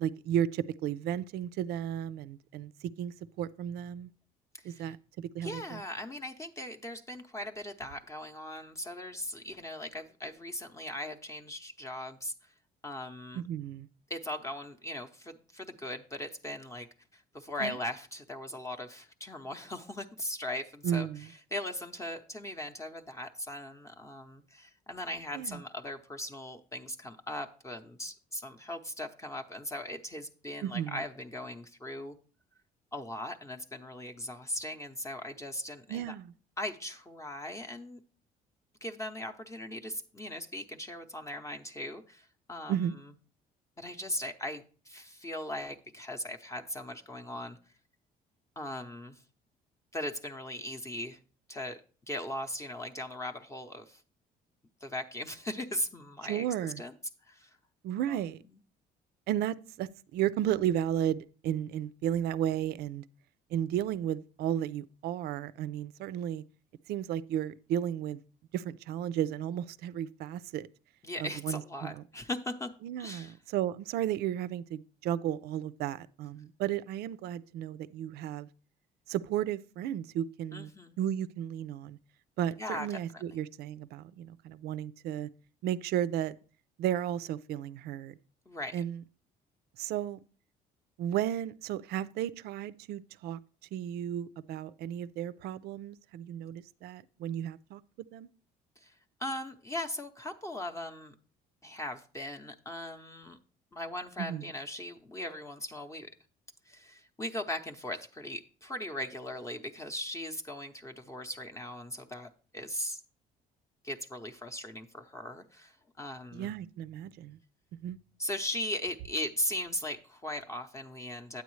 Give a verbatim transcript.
Like, you're typically venting to them and and seeking support from them? Is that typically how they go? Yeah, I mean, I think there there's been quite a bit of that going on. So there's, you know, like I've I've recently I have changed jobs. Um Mhm. it's all going, you know, for for the good, but it's been like before I Nice. left, there was a lot of turmoil and strife. And so Mm. they listened to to me vent over that some. Um and then I had Yeah. some other personal things come up and some health stuff come up. And so it has been like I Mhm. have been going through a lot and it's been really exhausting. And so I just and, and Yeah. I try and give them the opportunity to, s- you know, speak and share what's on their mind too. Mhm. Um, but I just I, I feel like because I've had so much going on, um, that it's been really easy to get lost, you know, like down the rabbit hole of the vacuum that is my Sure. existence. Right. Um, And that's that's you're completely valid in in feeling that way and in dealing with all that you are. I mean, certainly it seems like you're dealing with different challenges in almost every facet yeah, of it's a one's, you lot. know. Yeah. So I'm sorry that you're having to juggle all of that. Um, but it, I am glad to know that you have supportive friends who can hmm who you can lean on. But Yeah, certainly I see what definitely. you're saying about, you know, kind of wanting to make sure that they're also feeling heard. Right. And so when so have they tried to talk to you about any of their problems? Have you noticed that when you have talked with them? Um, yeah, so a couple of them have been. Um, my one friend, you Mhm. know, she we every once in a while we we go back and forth pretty pretty regularly because she's going through a divorce right now, and so that is gets really frustrating for her. Yeah, Um, I can imagine. Mhm. so she it it seems like quite often we end up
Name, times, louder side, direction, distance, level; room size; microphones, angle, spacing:
voice 1, 0.0-4.1 4.6-5.8 13.3-13.9 17.6-17.8 20.8-21.3 25.3-25.6 30.6-31.0 35.9-36.3 42.7-42.9 56.3-56.8 57.8-58.4 59.3-63.0 63.5-66.4 66.9-68.2 68.5-70.7 71.2-72.0 72.8-78.5 79.1-80.7 81.0-82.0 82.4-85.3 85.6-86.3 86.8-88.1 88.7-89.0 89.8-90.2 91.0-93.4 93.7-98.3 104.2-104.5 116.3-117.4 117.8-118.0, right 10 dB, 75° right, 0.4 m, -34 dB
voice 2, 4.6-4.9 5.4-12.5 12.8-13.4 14.1-16.9 17.1-32.2 32.9-36.1 36.6-38.0 38.8-42.8 43.8-47.6 48.6-49.2 49.9-51.2 51.5-51.8 52.1-54.0 54.8-56.9 57.2-57.6 58.1-58.2 71.0-72.7 73.0-73.4 80.5-81.0 82.6-82.9 83.1-83.4 88.5-88.8 98.8-98.9 99.2-101.1 101.6-103.4 103.7-106.1 106.7-113.0 113.8-116.5 118.2-121.4, left 1 dB, 15° left, 0.7 m, -39 dB
9.3 x 8.1 x 3.1 m
cardioid pair, 110°, 17 cm